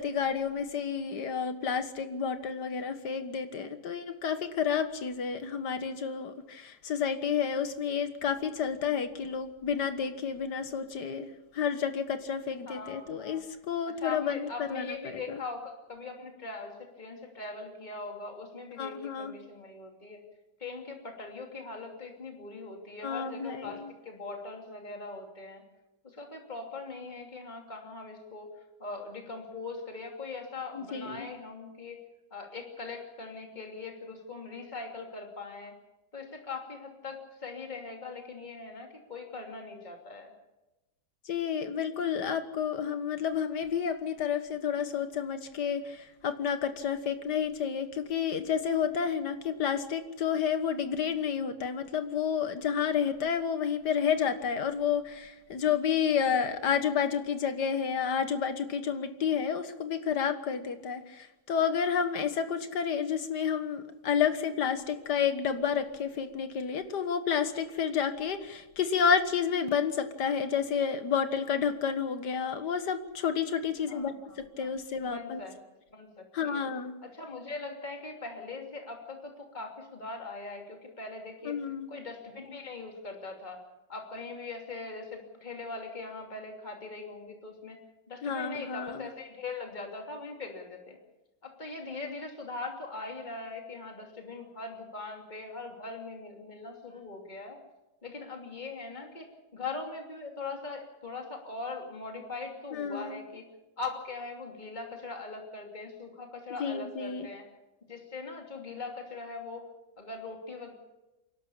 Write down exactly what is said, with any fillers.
गाड़ियों में से ही प्लास्टिक बॉटल वगैरह फेंक देते हैं, तो ये काफ़ी ख़राब चीज़ है। हमारी जो सोसाइटी है उसमें ये काफ़ी चलता है कि लोग बिना देखे बिना सोचे हर जगह कचरा फेंक देते हैं, हाँ। तो इसको अच्छा, थोड़ा आपने बंद आपने करवाना ये भी पड़ेगा। देखा होगा, कभी आपने ट्रेवल से ट्रेन से ट्रेवल किया होगा, उसमें भी हाँ रेल की हाँ। कंडीशन वही होती है। ट्रेन के पटरियों की हालत तो इतनी बुरी होती है, हर हाँ जगह भाई। प्लास्टिक के बॉटल्स वगैरह होते हैं। उसका कोई प्रॉपर नहीं है कि हाँ कहाँ हम इसको डिकम्पोज करें, या कोई ऐसा जी। बनाए हम कि अ, एक कलेक्ट करने के लिए फिर उसको हम रिसाइकल कर पाए। तो इससे काफी हद तक सही रहेगा, लेकिन ये है ना कि कोई करना नहीं चाहता है। जी, बिल्कुल आपको हम मतलब हमें भी अपनी तरफ से थोड़ा सोच समझ के अपना कचरा फेंकना ही चाहिए, क्योंकि जैसे होता है ना कि प्लास्टिक जो है वो डिग्रेड नहीं होता है, मतलब वो जहाँ रहता है वो वहीं पे रह जाता है, और वो जो भी आजू बाजू की जगह है या आजू बाजू की जो मिट्टी है उसको भी खराब कर देता है। तो अगर हम ऐसा कुछ करें जिसमें हम अलग से प्लास्टिक का एक डब्बा रखें फेंकने के लिए, तो वो प्लास्टिक फिर जाके किसी और चीज़ में बन सकता है, जैसे बॉटल का ढक्कन हो गया, वो सब छोटी छोटी चीज़ें हाँ बना हाँ सकते हैं हाँ, उससे बन वापस। सक बन सकती है। हाँ। अच्छा, मुझे लगता है कि पहले से अब तक तो, तो काफी सुधार आया है, क्योंकि पहले देखिए हम्म। कोई डस्टबिन भी नहीं यूज करता था। आप कहीं भी ऐसे जैसे ठेले वाले के यहाँ पहले खाती रही होंगी, तो उसमें डस्टबिन हाँ नहीं था, बस हाँ। ऐसे ही ढेर लग जाता था, वहीं फेंक देते थे। अब तो ये धीरे धीरे सुधार तो आ ही रहा है कि हाँ डस्टबिन हर दुकान पे हर घर में मिल, मिलना शुरू हो गया है। लेकिन अब ये है ना कि घरों में भी थोड़ा सा थोड़ा सा और मॉडिफाइड तो हुआ है हम्म। कि अब क्या है, वो गीला कचरा अलग करते हैं, सूखा कचरा जी अलग जी। करते हैं। जिससे ना जो गीला कचरा है वो, अगर रोटी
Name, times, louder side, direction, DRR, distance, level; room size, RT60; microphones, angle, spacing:
voice 1, 0.0-15.4 18.8-19.3 23.0-23.9 30.7-31.3 41.3-75.4 76.3-77.0 81.5-81.9 88.2-89.1 102.7-103.2 106.6-107.3, left 7 dB, 80° left, 10 dB, 2.0 m, -30 dB
voice 2, 12.7-13.4 14.0-20.2 20.6-25.6 26.0-28.5 28.8-32.0 32.3-35.7 36.1-40.3 73.9-74.7 75.0-75.6 75.9-76.6 77.0-81.6 81.9-83.6 83.9-87.8 88.1-91.0 91.4-97.6 98.0-99.3 99.5-103.4 103.8-107.4 107.9-109.6 110.0-110.7, left 3 dB, 25° left, 2 dB, 3.0 m, -41 dB
28.0 x 12.0 x 8.6 m, 1.0 s
omnidirectional pair, 1.8 m